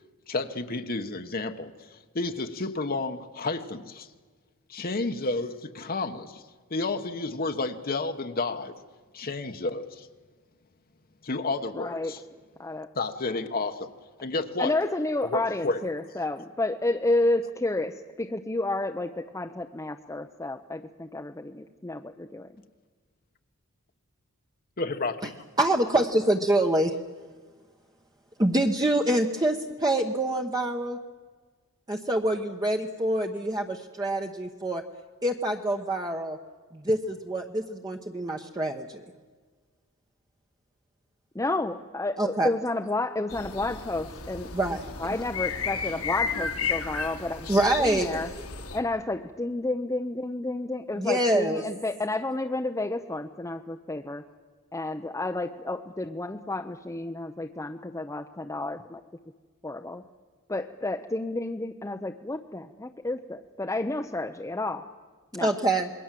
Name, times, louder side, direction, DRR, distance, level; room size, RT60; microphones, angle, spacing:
voice 1, 0.3-4.1 4.7-6.4 6.7-8.7 9.1-10.1 11.2-12.2 12.9-13.9 14.2-14.7 15.3-15.8 24.8-25.3, left 3 dB, 45° left, 7 dB, 1.1 m, -31 dB
voice 2, 11.7-12.2 12.6-12.9 14.6-22.6 41.3-44.5 45.0-47.5 47.8-48.3 48.7-54.2 54.7-59.0 59.6-60.0 60.5-64.8 65.3-65.5, left 2 dB, 15° left, 4 dB, 0.7 m, -31 dB
voice 3, 25.6-27.0 28.4-31.0 31.9-34.8 35.2-36.4 36.7-39.0 42.2-42.5 44.5-44.8 45.1-45.2 47.5-48.1 51.0-51.6 65.4-65.9, right 1 dB, 20° right, 2 dB, 1.1 m, -25 dB
sound 1, 43.3-48.8, left 6 dB, 85° left, 2.5 m, -33 dB
27.0 x 21.5 x 7.6 m, 1.5 s
head